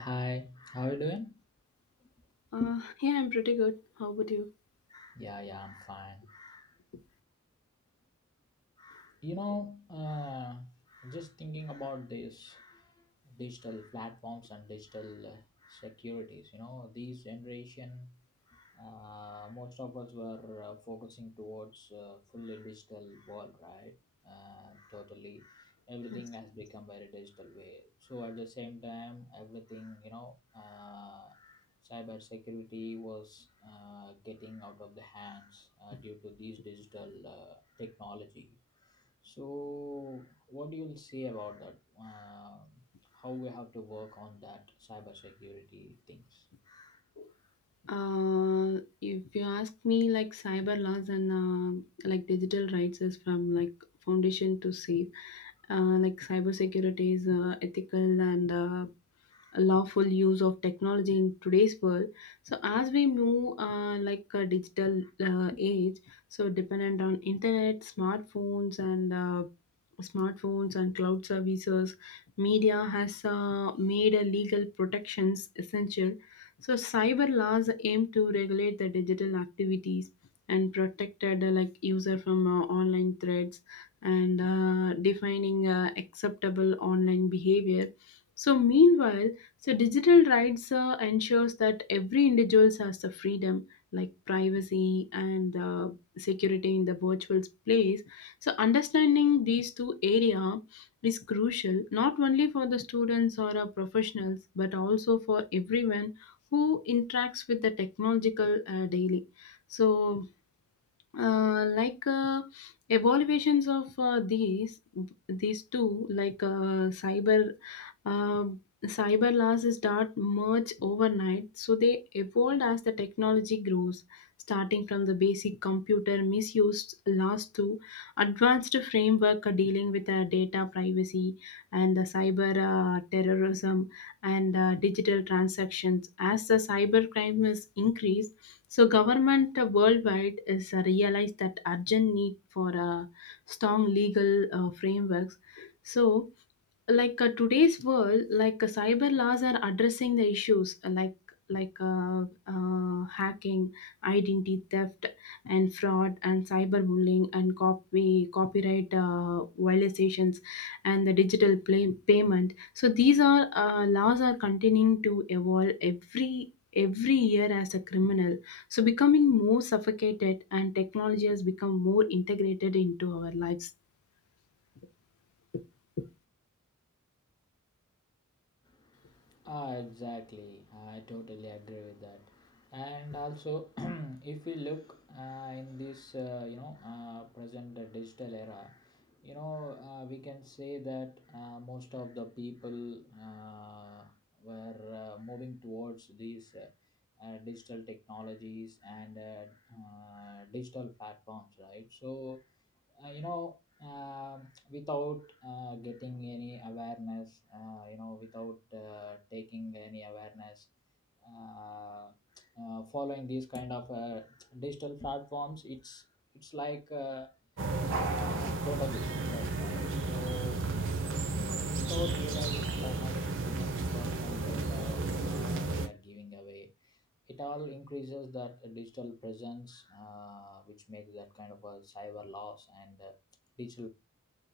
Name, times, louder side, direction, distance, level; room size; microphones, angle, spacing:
voice 1, 0.0-1.4 2.6-2.7 4.9-6.8 8.8-18.1 18.5-23.9 24.2-31.6 31.9-38.5 39.2-42.8 43.1-47.0 59.3-59.6 65.5-65.6 178.7-196.7 197.2-202.4 202.9-210.6 211.2-216.0 216.3-217.3 217.8-220.6 221.8-226.7 227.3-233.1 233.6-233.9, left 2 dB, 20° left, 0.7 m, -43 dB
voice 2, 2.5-4.5 26.1-26.2 47.2-47.3 47.9-53.7 54.1-58.9 59.5-65.9 66.4-69.5 70.0-76.1 76.7-80.0 80.5-87.9 88.4-89.4 89.6-93.6 93.9-106.1 106.5-109.2 109.7-110.3 111.1-114.7 115.0-118.6 118.8-124.0 124.5-138.3 138.7-145.3 145.6-146.3 146.9-151.1 151.5-166.5 166.7-173.7, left 5 dB, 75° left, 0.5 m, -27 dB
sound 1, 217.6-225.9, right 3 dB, 60° right, 0.8 m, -33 dB
6.7 x 2.6 x 2.3 m
head